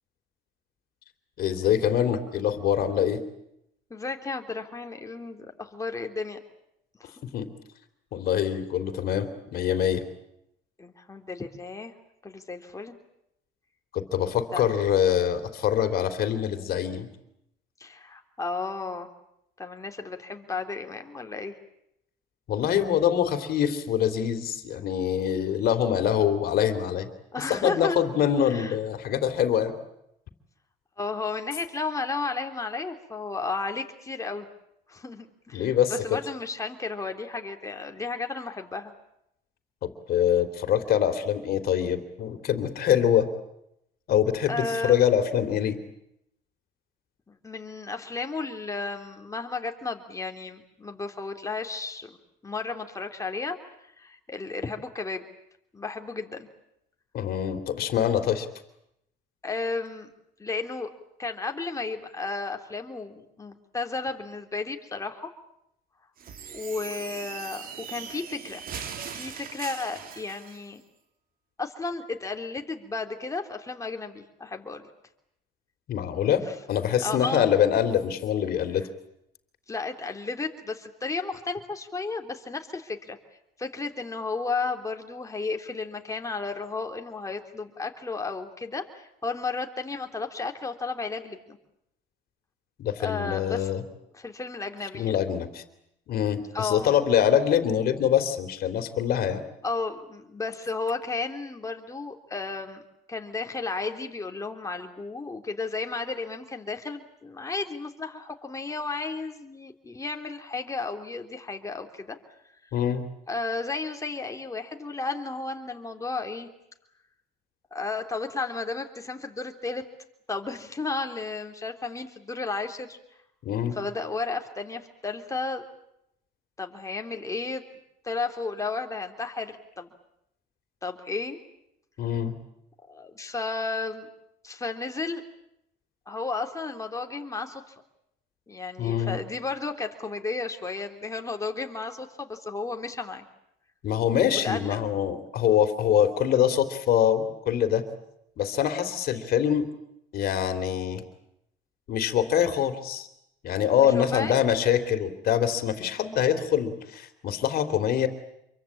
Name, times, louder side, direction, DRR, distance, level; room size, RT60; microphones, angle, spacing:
voice 1, 1.4-3.2 7.3-7.5 8.1-10.0 13.9-17.1 22.5-27.1 27.5-29.7 35.5-35.9 39.8-43.3 44.1-45.8 57.1-58.5 75.9-76.4 76.7-78.9 92.8-93.8 94.9-95.6 96.1-99.4 112.7-113.0 123.4-123.8 132.0-132.3 138.8-139.2 143.8-147.8 148.4-149.6 150.1-151.0 151.9-153.1 153.4-158.1, left 9 dB, 65° left, 8 dB, 3.3 m, -24 dB
voice 2, 3.9-6.4 7.0-7.1 10.8-11.9 12.2-13.0 14.5-14.7 17.8-19.1 19.6-21.5 27.3-28.0 28.5-28.7 31.0-34.5 34.9-38.9 44.5-45.1 47.3-52.2 52.4-53.6 54.0-55.3 55.7-56.5 59.4-60.1 60.4-60.9 61.2-65.3 66.5-68.6 69.1-70.8 71.6-74.8 77.0-77.5 79.7-83.2 83.6-91.6 93.0-93.7 94.1-95.1 96.5-96.9 99.6-102.8 103.1-112.2 113.3-116.5 117.7-119.8 120.3-123.0 123.7-125.6 126.6-127.6 128.0-129.9 130.8-131.4 132.9-134.1 134.4-135.2 136.1-137.7 138.5-143.2 144.3-144.8 153.8-154.4, left 3 dB, 20° left, 4 dB, 3.2 m, -33 dB
sound 1, 66.2-70.6, right 7 dB, 60° right, 2.6 m, -40 dB
27.0 x 23.5 x 8.8 m, 0.79 s
cardioid pair, 110°, 17 cm